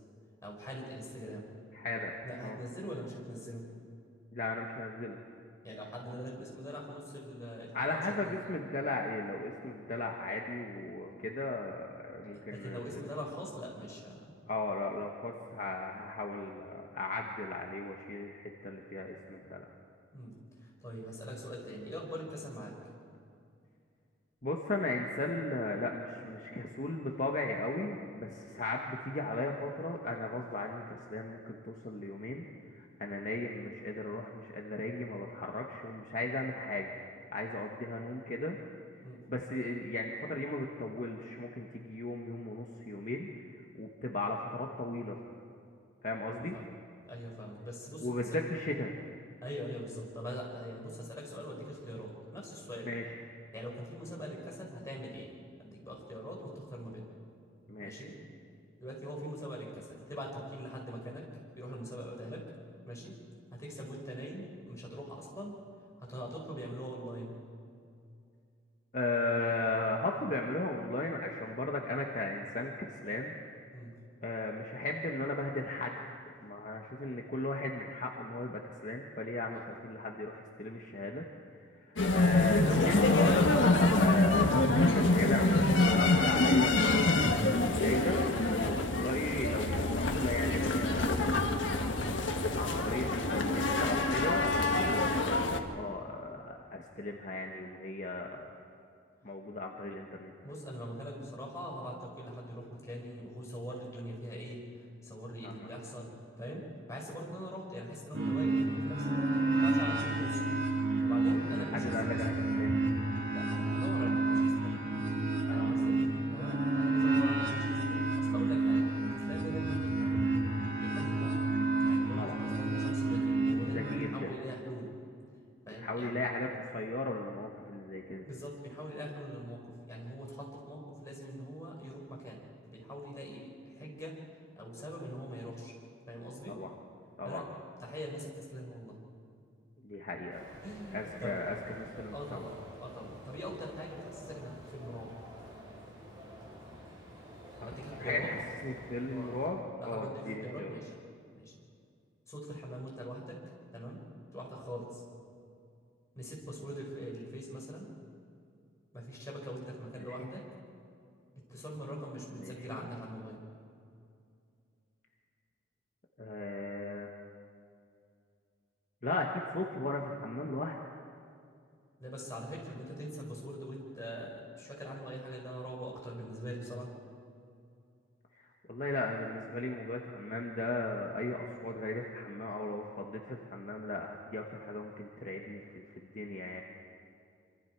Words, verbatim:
او حاله انستجرام. حالا لا اه. هتنزله ولا مش هتنزله؟ لا انا مش هنزله. يعني لو حد ناداك باسم دلع في نص ال- على الكلام مش حسب هتنزله. اسم الدلع ايه، لو اسم الدلع عادي وكده ممكن لكن لو اسم ننزله. دلع خاص لا مش ه- اه لا لو خاص ه- هحاول اعدل عليه واشيل الحتة اللي فيها اسم الدلع. مم. طيب هسألك سؤال تاني، ايه اخبار الكسل معاك؟ بص انا انسان لا مش مش كسول بطبعي قوي، بس ساعات بتيجي عليا فترة انا غصب عني كسلان، ممكن توصل ليومين انا نايم مش قادر اروح مش قادر اجي ما بتحركش ومش عايز اعمل حاجة، عايز اقضيها نوم كده. مم. بس يعني الفترة دي ما بتطولش، ممكن تيجي يوم يوم ونص يومين، وبتبقى على فترات طويلة. فاهم ايوه قصدي؟ فاهم. ايوه فاهمك، بس بص في وبالذات في سؤال. الشتاء. ايوه ايوه بالظبط. طب هز- يعني بص هسألك سؤال واديك اختيارات نفس السؤال. ماشي. يعني لو كان في مسابقة للكسل هتعمل ايه؟ هديك بقى اختيارات وانت اختار ما بينهم. ماشي. ماشي. دلوقتي هو في مسابقة للكسل، هتبعت توكيل لحد مكانك يروح المسابقة بدالك. ماشي. هتكسب وانت نايم مش هتروح اصلا. هت- هتطلب يعملوها اونلاين. أه هطلب يعملوها اونلاين عشان برضك انا كإنسان كسلان. مم. أه مش هحب ان انا بهدل حد. ما انا اشوف ان كل واحد من حقه ان هو يبقى كسلان، فليه اعمل توكيل لحد يروح يستلم الشهادة؟ أه يعني اه هكسب كده عشان اقضي عليا الجايزة. والله لو مسابقة يعني اللي هي عن طريق الانترنت او كده ممكن اه استلمها يعني وهي موجودة عن طريق الانترنت. بص انا لو مكانك بصراحة هبعت توكيل لحد يروح مكاني وهو يصور لي الدنيا فيها ايه، يصور لي ايه اللي فاهمك. بيحصل، فاهم؟ بحس برضه ان انا رحت، يعني احس ان انا متواجد وفي نفس الوقت ما ادفعش على نفسي فلوس. وبعدين انا مش محدش قال لك انا هستفسر. كسلان. لا انا هدور على حد مش كسلان. فاهم قصدي؟ لو انا انا لازم ادور على حد مش كسلان. اصل اقول لك حاجه، الكسلان ده دايما بيحل بيحل دماغه. يعني بمعنى اصلا ده شخص ذكي، هو دايما ذكي بيحاول جدا. يلاقي حلول. فاهم بيحاول يلاقي يعني؟ حاجات قصيرة للمواقف اللي زي كده. بالظبط بيحاول يلاقي حلول للموقف. يعني هو اتحط في موقف لازم ان هو يروح مكانه، فبيحاول يلاقي حجه او سبب ان هو ما يروحش. فاهم قصدي؟ طبعا. طبعا. فانا تحيه للناس الكسلانه والله. كدي حقيقة. أذكى طب أذكى ناس في اه المجتمع. طبعا اه طبعا. طب ايه اكتر حاجه بتحسسك انك في فيلم رعب؟ هديك أكتر حاجة اختيارات. تحسسني بفيلم اه رعب. لو حابب اه اديك اديني اختيارات اختيارات. ماشي. ماشي. صوت في الحمام وانت لوحدك، تمام، لوحدك خالص. نسيت باسورد الف... الفيس مثلا. مفيش شبكة وانت في مكان ماشي. لوحدك. اتصال من رقم مش متسجل ماشي. عندك على الموبايل. آه... لا أكيد صوتي وأنا في الحمام لوحدي. لا بس على فكرة ان انت تنسى الباسورد وانت مش فاكر عنه اي حاجة، ده رعب اكتر بالنسبة لي بصراحة. والله لا، أنا بالنسبة لي موضوع الحمام ده أي أصوات غريبة في الحمام أو لو اتخضيت في الحمام لا دي أكتر حاجة ممكن ترعبني في, في الدنيا يعني.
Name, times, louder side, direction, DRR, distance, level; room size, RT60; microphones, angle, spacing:
voice 1, 0.4-1.4 2.2-3.7 5.6-8.5 12.5-14.2 20.1-20.3 20.6-22.7 39.0-39.2 46.3-46.7 47.1-48.5 49.4-52.9 53.5-55.3 55.6-57.1 57.8-58.1 58.8-61.2 61.5-62.4 62.8-63.1 63.5-65.5 66.0-67.4 73.7-74.0 100.4-106.6 106.9-110.4 111.0-112.4 113.3-114.9 115.5-116.0 116.3-120.3 120.8-121.4 121.8-124.9 125.7-126.3 128.2-134.1 134.6-135.7 136.1-136.5 137.2-137.4 137.8-139.0 140.6-141.4 142.1-145.1 147.6-148.3 149.1-149.3 149.8-150.9 151.3-151.5 152.3-153.4 153.7-154.0 154.3-155.0 156.1-157.9 158.9-160.4 161.3-163.4 172.0-176.9, equal, 15° left, -2 dB, 4.9 m, -43 dB
voice 2, 1.7-2.1 2.4-2.6 4.3-5.2 7.7-13.1 14.5-19.6 24.4-32.5 32.7-36.9 37.3-38.6 38.9-45.2 46.0-46.6 48.0-48.9 52.8-53.2 57.7-58.1 68.9-73.3 74.2-81.2 81.7-87.3 87.7-91.2 92.5-98.5 99.2-100.3 105.4-105.7 111.3-112.8 115.5-115.8 122.2-122.4 123.7-124.3 125.8-128.2 136.6-136.7 137.2-137.4 139.8-140.5 140.9-142.5 147.6-150.7 160.1-160.3 162.4-162.9 166.2-167.1 169.0-170.8 178.4-186.6, left 2 dB, 40° left, 1 dB, 1.3 m, -37 dB
sound 1, 82.0-95.6, left 2 dB, 80° left, 1.6 m, -27 dB
sound 2, 108.1-124.0, right 2 dB, 85° right, 6.4 m, -30 dB
sound 3, 140.3-149.5, equal, 25° right, 6.3 m, -50 dB
26.0 x 25.5 x 4.6 m, 2.4 s
head